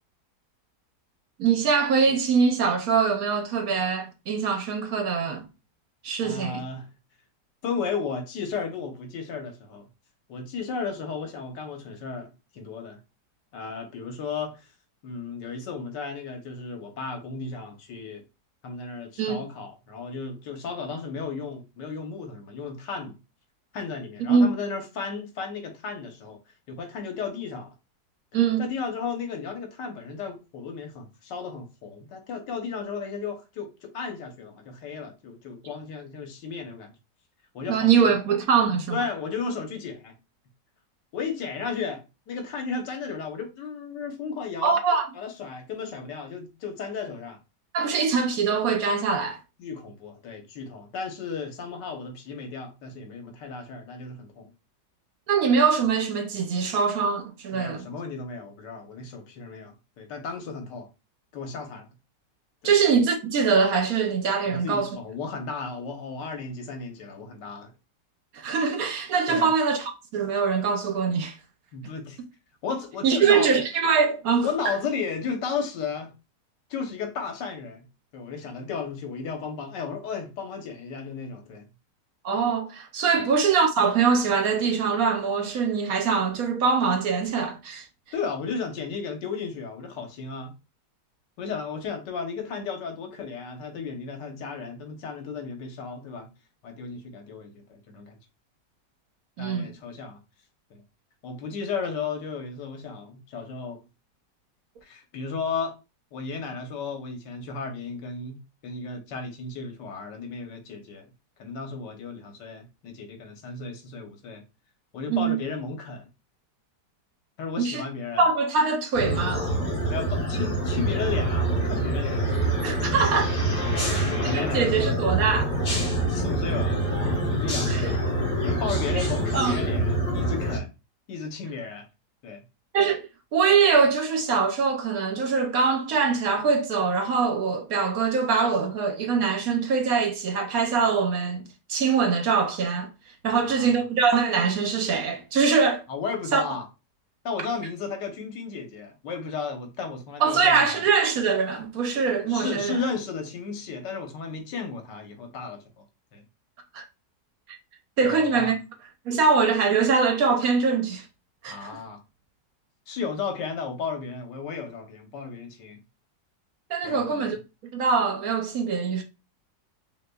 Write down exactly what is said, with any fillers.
你现在回忆起你小时候有没有特别印象深刻的事情？呃，分为我记事儿跟我不记事儿的时候。我记事儿的时候，我想我干过蠢事儿挺多的。啊、比如说，嗯，有一次我们在那个就是我爸工地上去，他们在那儿烧嗯烤，然后就就烧烤当时没有用没有用木头什么，用炭炭在里面，然后他们嗯在那儿翻翻那个炭的时候，有块炭就掉地上了。掉嗯地上之后，那个你知道那个炭本身在火炉里面很烧得很红，但掉掉地上之后，它一下就就就暗下去了嘛，就黑了，就就光线就熄灭那种感觉。我就然后你以为好心，不烫的是对，吗？我就用手去捡，我一捡上去，那个炭就像粘在手上，我就嗯疯狂摇，哦，把它甩，根本甩不掉，就就粘在手上，它不是一层皮都会粘下来。巨恐怖，对，巨痛。但是 somehow 我的皮没掉，但是也没什么太大事儿，但就是很痛。那你没有什么什么几级烧伤之类没有，的？什么问题都没有，我不知道，我那手皮是没有，对，但当时很痛，给我吓惨了。对。这是你自己记得的，还是你家里人我自己哦，告诉你的？我很大了，我我二年级三年级了，我很大了。那这方对，面的常识没有人告诉过你？不，我我你是不是只至少是因为我啊？脑子里就当时就是一个大善人，对，我就想着掉出去，我一定要帮帮，哎，我说哎，帮忙捡一下，就那种，对。哦，所以不是那种小朋友喜欢在地上乱摸，是你还想就是帮忙捡起来。对啊，我就想捡进去给它丢进去啊，我就好心啊。我想我这样对吧？一个炭掉出来多可怜啊，他都远离了他的家人，他们家人都在里面被烧，对吧？我还丢进去给他丢回去，对，这种感觉。当然有点嗯抽象啊。对，我不记事儿的时候，就有一次，我想小时候，比如说我爷爷奶奶说，我以前去哈尔滨跟跟一个家里亲戚去玩儿了，那边有个姐姐，可能当时我就两岁，那姐姐可能三岁、四岁、五岁，我就抱着别嗯，人猛啃，她说我喜你是欢别人，抱着他的腿吗？没有抱亲亲别人脸啊，猛啃别人脸，这个姐姐是多大？四五岁吧，一两岁，我就抱着别人猛啃别人嗯，脸，一直啃，一直亲别人，对。我也有，就是小时候可能就是刚站起来会走，然后我表哥就把我和一个男生推在一起，还拍下了我们亲吻的照片，然后至今都不知道那个男生是谁，就是啊，我也不知道像啊，但我知道名字，她叫君君姐姐，我也不知道，我但我从来没哦，所以还有见过她，是认识的人，不是陌生是是人，认识的亲戚，但是我从来没见过她。以后大了之后，对，得亏你们没有，像我这还留下了照片证据。啊，是有照片的，我抱着别人，我我也有照片，抱着别人亲，但那时候根本就对，不知道，没有性别意识。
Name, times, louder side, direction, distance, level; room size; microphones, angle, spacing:
voice 1, 1.4-5.4 6.0-6.6 19.2-19.5 24.3-24.5 28.3-28.7 37.7-39.0 44.6-45.1 47.7-49.4 55.3-57.8 62.6-64.9 68.3-71.3 73.0-74.5 82.2-87.8 99.4-99.7 115.1-115.4 117.6-117.8 118.2-119.5 122.6-123.3 123.9-125.5 127.7-127.9 129.0-129.1 129.3-129.6 132.7-141.4 141.7-142.9 143.2-145.8 146.3-146.4 150.2-152.8 156.7-156.8 158.0-158.6 159.1-161.0 161.4-161.8 166.7-167.4 167.7-169.0, right 5 dB, 65° right, 1.0 m, -23 dB
voice 2, 6.2-6.9 7.6-9.9 10.3-13.0 13.5-14.7 15.0-18.2 18.6-23.2 23.7-26.4 26.7-27.7 28.6-36.9 37.5-38.1 38.9-40.2 41.1-44.8 45.1-47.4 49.6-54.5 57.5-60.9 61.3-61.9 62.6-62.7 64.5-67.7 69.3-69.5 71.7-72.2 72.6-73.6 74.4-76.1 76.7-77.8 78.1-81.7 83.2-83.3 88.1-90.5 91.4-96.3 96.6-98.2 99.4-100.2 100.7-100.8 101.2-103.8 104.8-105.8 106.1-111.1 111.4-114.4 114.9-116.1 117.4-118.2 119.9-122.3 123.8-125.0 126.1-126.8 127.3-128.0 128.4-130.7 131.1-131.9 132.2-132.4 143.2-143.9 145.9-146.7 147.2-150.8 152.3-155.8 156.1-156.2 158.0-158.6 161.5-162.0 162.9-165.8 166.8-167.3, left 5 dB, 80° left, 1.6 m, -34 dB
sound 1, 118.9-130.6, right 1 dB, 40° left, 1.6 m, -25 dB
5.9 x 2.8 x 2.3 m
omnidirectional pair, 1.9 m